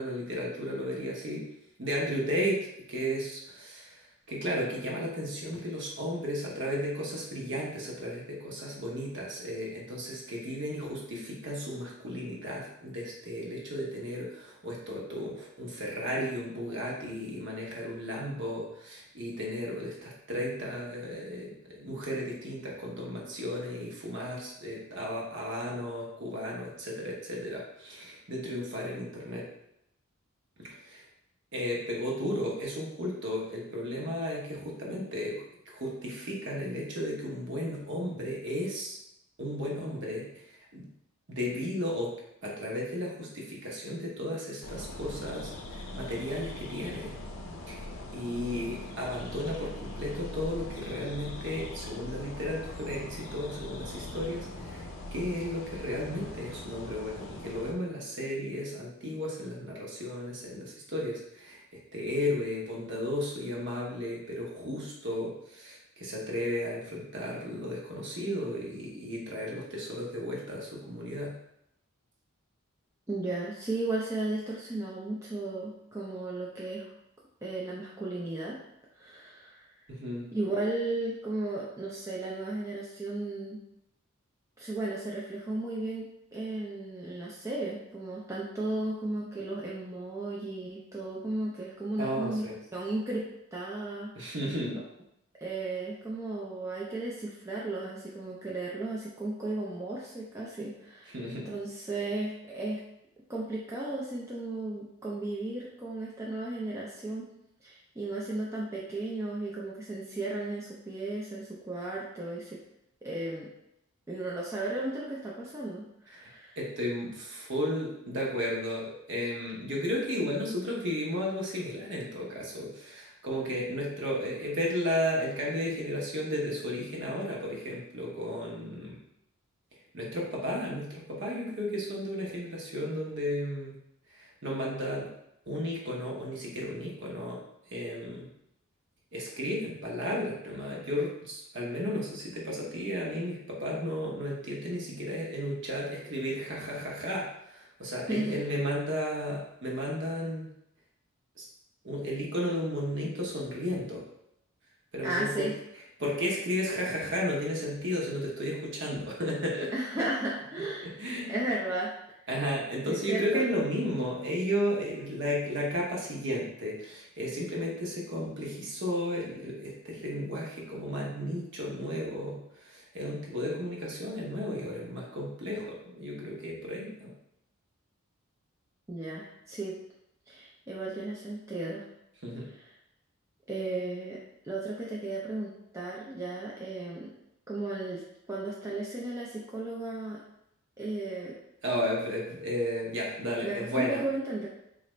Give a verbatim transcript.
la literatura lo vería así, de Andrew Tate, que es, que claro, que llama la atención de los hombres a través de cosas brillantes, a través de cosas bonitas, eh, entonces que viven y justifican su masculinidad desde el hecho de tener o esto, tú, un Ferrari, un Bugatti, y manejar un Lambo, y tener estas treinta eh, mujeres distintas con dos mansiones, y fumar eh, habano, cubano, etcétera, etcétera, de triunfar en internet. Eh, pegó duro, es un culto. El problema es que justamente justifican el hecho de que un buen hombre es un buen hombre debido o a través de la justificación de todas estas cosas materiales que tiene, y abandona por completo todo lo que realmente, según la literatura exitosa, según las historias, qué es lo que realmente es un hombre bueno, y que lo vemos en las series antiguas, en las narraciones, en las historias. Este héroe bondadoso y amable, pero justo, que se atreve a enfrentar lo desconocido y, y traer los tesoros de vuelta a su comunidad. Ya, sí, igual se ha distorsionado mucho como lo que es eh, la masculinidad. Ujú. Igual como, no sé, la nueva generación, se- bueno, se reflejó muy bien en, en las series, como tanto como que los emojis, todo como que es como una Ah, sí. comunicación encriptada, eh, es como hay que descifrarlos, así como que leerlos así con código Morse casi. Entonces es complicado, siento, convivir con esta nueva generación y más siendo tan pequeños y como que se encierran en su pieza, en su cuarto y, se- eh, y uno no sabe realmente lo que está pasando. Estoy full de acuerdo. Em, yo creo que igual nosotros vivimos algo similar en todo caso. Como que nuestro, eh, eh, ver la- el cambio de generación desde su origen ahora, por ejemplo, con nuestros papás. Nuestros papás yo creo que son de una generación donde em, nos mandan un icono, o ni siquiera un icono, em, escriben palabras nomás. Yo, al menos no sé si te pasa a ti, a mí mis papás no, no entienden ni siquiera en un chat escribir ja, ja, ja, ja. O sea, él, él me manda, me mandan un- el icono de un monito sonriendo. Pero me Ah, dicen, ¿por, sí. ¿por qué escribes ja, ja, ja? No tiene sentido si no te estoy escuchando. Es verdad, Ajá, es entonces yo creo que es cierto. lo mismo. Ellos, eh, la, la capa siguiente, eh, simplemente se complejizó el- el- este lenguaje como más nicho, nuevo. Es un tipo de comunicación es nuevo y ahora es más complejo. Yo creo que por ahí, ¿no? Ya, sí, igual tiene sentido. Eh, lo otro que te quería preguntar ya, em, como el, cuando está la escena de la psicóloga, eh, Ah, eh, eh, ya, dale, ¿me es haces un poco de buena. entender?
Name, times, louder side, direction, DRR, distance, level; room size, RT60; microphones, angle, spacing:
voice 1, 0.0-1.5 1.8-29.5 30.6-31.0 31.5-39.0 39.4-40.9 41.3-42.1 42.4-47.1 47.7-54.9 55.1-71.4 79.9-80.2 92.0-92.5 94.1-94.8 101.1-101.5 116.1-116.3 116.6-129.0 129.9-133.7 134.1-135.1 135.5-138.3 139.1-150.5 151.4-151.5 151.8-154.0 154.9-155.5 156.0-159.7 160.8-161.4 162.3-177.1 182.2-182.5 191.6-194.0, equal, 55° right, -3 dB, 0.9 m, -34 dB
sound 1, 44.6-57.7, left 1 dB, 65° left, 0.5 m, -41 dB
voice 2, 73.1-76.9 77.4-78.6 79.0-79.6 80.3-83.6 84.6-92.4 92.7-94.3 95.4-101.2 101.4-102.8 103.3-107.3 107.6-112.6 113.0-113.5 114.1-116.6 148.1-148.4 155.0-155.5 159.7-161.0 161.3-161.9 162.9-163.4 178.9-179.8 180.3-181.8 183.5-184.2 184.4-187.1 187.5-190.2 190.8-191.4 193.4-194.5, right 2 dB, 15° right, -5 dB, 0.4 m, -35 dB
4.0 x 2.4 x 3.1 m, 0.81 s
head